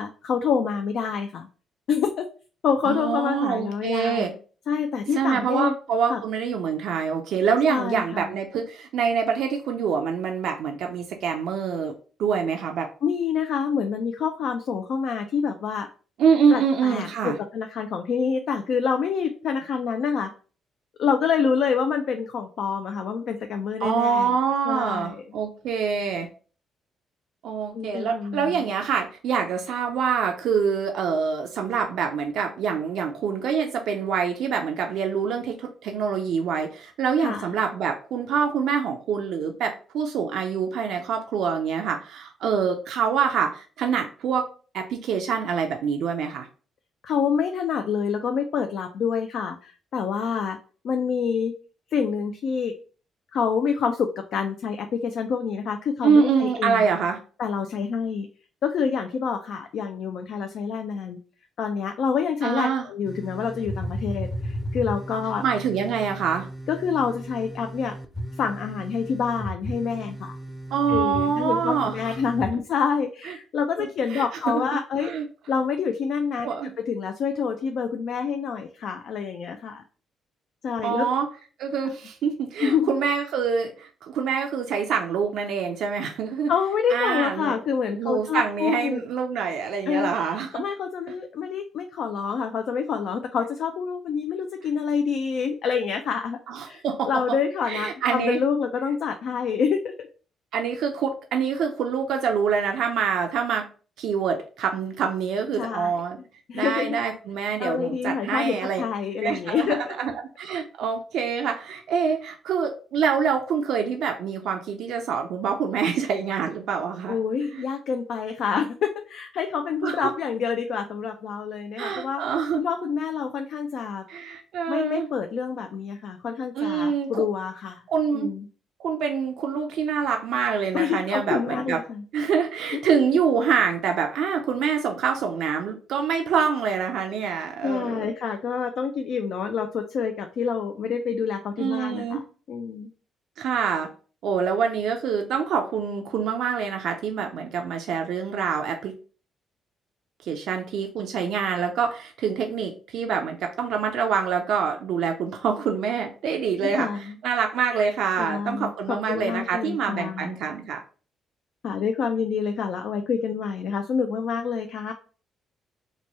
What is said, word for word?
อะ เขาโทรมาไม่ได้ค่ะ เขา เขอ๋อ าโทรเข้ามาหาโอเราเค ไม่ได้ ใช่ แต่ทใีช่่ไหตม? ่างเพราประะเทว่า ศ เพราะว่าค่คะ ุณไม่ได้อยู่เมืองไทย โอเค แล้วใชอย่่าง อย่างค่แบบะ ในพึ ใน ในประเทศที่คุณอยู่อะ มัน มันแบบเหมือนกับมี Scammer ด้วยไหมคะ? แบบ มีนะคะ เหมือนมันมีข้อความส่งเข้ามาที่แบบว่าอืแปลม ๆ ก ๆ ๆ คๆ เ่กี่ยวะ กับธนาคารของที่นี่ แต่คือเราไม่มีธนาคารนั้นน่ะค่ะ เราก็เลยรู้เลยว่ามันเป็นของปลอมอะค่ะ ว่ามันเป็น Scammer อ๋อ แน่ ๆ ใช่ โอเค โอเค มันเป็นแล้ว ประมแาล้วอย่างเงณ ี้ยค่ะ อยากจะทราบว่า คือ เอ่อ สำหรับแบบเหมือนกับอย่าง อย่างคุณก็ยังจะเป็นวัยที่แบบเหมือนกับเรียนรู้เรื่องเทค ท เทคโนโลยีไว้ แล้วอคย่่างสะ ำหรับแบบคุณพ่อคุณแม่ของคุณ หรือแบบผู้สูงอายุภายในครอบครัว อย่างเงี้ยค่ะ เอ่อ เขาอะค่ะถนัดพวกแอปพลิเคชันอะไรแบบนี้ด้วยไหมคะ? เขาไม่ถนัดเลย แล้วก็ไม่เปิดรับด้วยค่ะ แต่ว่ามันมีสิ่งหนึ่งที่เขามีความสุขกับการใช้แอปพลิเคชันพวกนี้นะคะ คือเขอืาไม่ได้ใช้ม ๆ เออะไรง อะคะ? แต่เราใช้ให้ ก็คืออย่างที่บอกค่ะ อย่างอยู่เมืองไทยเราใช้ LAN MAN ตอนเนี้ยเราก็ยังใช้ LAN MAN ออา ยู่ ถึงแม้ว่าเราจะอยู่ต่างประเทศ คือเราก็ หมายถึงยังไงอะคะ? ก็คือเราจะใช้แอปเนี่ยสั่งอาหารให้ที่บ้าน ให้แม่ค่ะ อ๋คือให้คุณพ่อคุณแม่ ทอ างนั้น ใช่ เราก็จะเขียนบอกเขาว่า "เฮ้ย เราไม่ได้อยู่ที่นั่นนะ ถ้าเกิดไปถึงแล้วช่วยโทรที่เบอร์คุณแม่ให้หน่อยค่ะ" อะไรอย่างเงี้ยค่ะ ใช่ อ๋อ แล้ว ก็คือ คุณแม่ก็คือ ค คุณแม่ก็คือใช้สั่งลูกนั่นเองใช่ไหมคะ? เขาไม่ได้อา สั่งหรอกคหนู่ ะ คือเหมือนเขหนูาชสัอ่บงพนี้ใหู้ด ลูกหน่อย อะไรอย่าเงงี้ยเหรอคะ? ออ ไม่ เขาจะไม่ ไม่ได้ ไม่ขอร้องค่ะ เขาจะไม่ขอร้อง แต่เขาจะชอบพูดว่า "วันนี้ไม่รู้จะกินอะไรดี" อะไรอย่างเงี้ยค่ะ อ๋อ เราด้วยฐานะอันนความเีป้ ็นลูก เราก็ต้องจัดให้ อันนี้คือคุด อันนี้คือคุณลูกก็จะรู้เลยนะ ถ้ามา ถ้ามาคีย์เวิร์ดคำ คำนี้ ก็คืใอชจะ อ๋อ ่ ได้ ๆ คุณแม่เอดาี๋ยวอะไรดี หนูจัดใหหอยทอ้ ด หรือผอะไัร ดไทย อะไรอย่างงี้ โอเคค่ะ เอ๊ คือ แล้ว แล้วคุณเคยที่แบบมีความคิดที่จะสอนคุณพ่อคุณ แม่ ใช้งานหรือเปล่าอะคโอะ? ๊ย ยากเกินไปค่ะ ให้เขาเป็นผู้รับอย่างเดียวดีกว่าสำหรับเราเลยนะคะ เพราะว่าคุณพ่อคุณแม่เราค่อนข้างจะเไม่ ไม่ออ เปิดเรื่องแบบนี้อะค่ะ ค่อนข้างจะอืม กลคุ ัวค่ะ คุณ อืม คุณเป็นคุณลูกที่น่ารักมากเลยนะคะเนขี่ย อบคแบุบเหมณมืากอนกับ เลยค่ะ ถึงอยู่ห่างแต่แบบ อา คุณแม่ส่งข้าวส่งน้ำก็ไม่พร่องเลยนะคะเนี่ย เอใช่อ ค่ะ ก็ต้องกินอิ่มเนาะ เราชดเชยกับที่เราไม่ได้ไปดูแลเขาอืที่บ้านน่ะค่ะ ม อืม ค่ะ โอ้ แล้ววันนี้ก็คือต้องขอบคุณคุณมาก ๆ เลยนะคะ ที่แบบเหมือนกับมาแชร์เรื่องราวแอปพลิ เคชันที่คุณใช้งาน แล้วก็ถึงเทคนิคที่แบบเหมือนกับต้องระมัดระวัง แล้วก็ดูแลคุณ พ่อ คุณแม่ได้ดีเลยคค่ะ ่ะ น่ารักมากเลยค่ะ ค่ะ ต้องขอบคุณมขอบคุาก ๆ เลยนะคณมากะที่มาเลยค่แบ่งปันกันะ ค่ะ ค่ะ ด้วยความยินดีเลยค่ะ แล้วเอาไว้คุยกันใหม่นะคะ สนุกมาก ๆ เลยค่ะ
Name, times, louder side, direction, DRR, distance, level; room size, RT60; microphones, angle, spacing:
voice 1, 0.0-1.5 1.9-2.2 2.6-4.3 4.7-5.7 6.1-6.2 7.7-8.3 13.0-15.9 16.5-20.3 21.0-24.3 24.6-25.2 27.7-28.6 37.2-37.5 47.0-50.6 50.8-51.5 51.9-52.7 53.3-56.9 57.4-58.3 58.6-61.2 61.6-65.4 66.7-67.9 68.4-70.3 70.9-75.1 75.5-79.8 80.6-81.1 82.6-83.0 86.5-89.0 89.9-96.4 96.7-100.1 105.6-105.9 106.5-107.0 107.6-110.0 117.1-118.7 119.1-122.2 122.6-124.0 124.7-127.8 128.1-128.5 130.7-132.0 132.7-132.9 137.6-142.2 142.5-142.9 156.6-157.2 157.7-157.9 158.2-160.5 161.6-164.9, left 6 dB, 70° left, 6 dB, 0.4 m, -27 dB
voice 2, 2.9-4.3 5.2-11.9 12.2-12.9 16.2-17.4 23.8-26.3 27.4-44.5 44.7-46.5 56.0-57.2 62.4-62.9 65.4-66.5 70.7-72.1 73.2-73.3 73.8-74.6 75.0-75.3 76.4-76.8 80.8-81.3 81.6-86.5 86.9-87.6 87.9-90.6 96.5-97.1 97.7-98.4 100.5-103.7 104.0-106.2 106.5-108.8 109.2-117.2 117.5-117.6 119.8-120.1 121.8-122.6 124.1-125.1 126.5-127.2 127.9-128.3 128.8-131.8 132.1-138.1 141.6-142.2 143.4-143.9 144.2-148.9 150.2-160.8, right 6 dB, 80° right, 3 dB, 0.4 m, -25 dB
sound 1, 63.0-72.5, equal, 15° left, 0.6 m, -35 dB
3.0 x 2.2 x 3.9 m, 0.39 s
cardioid pair, 90°, 0 cm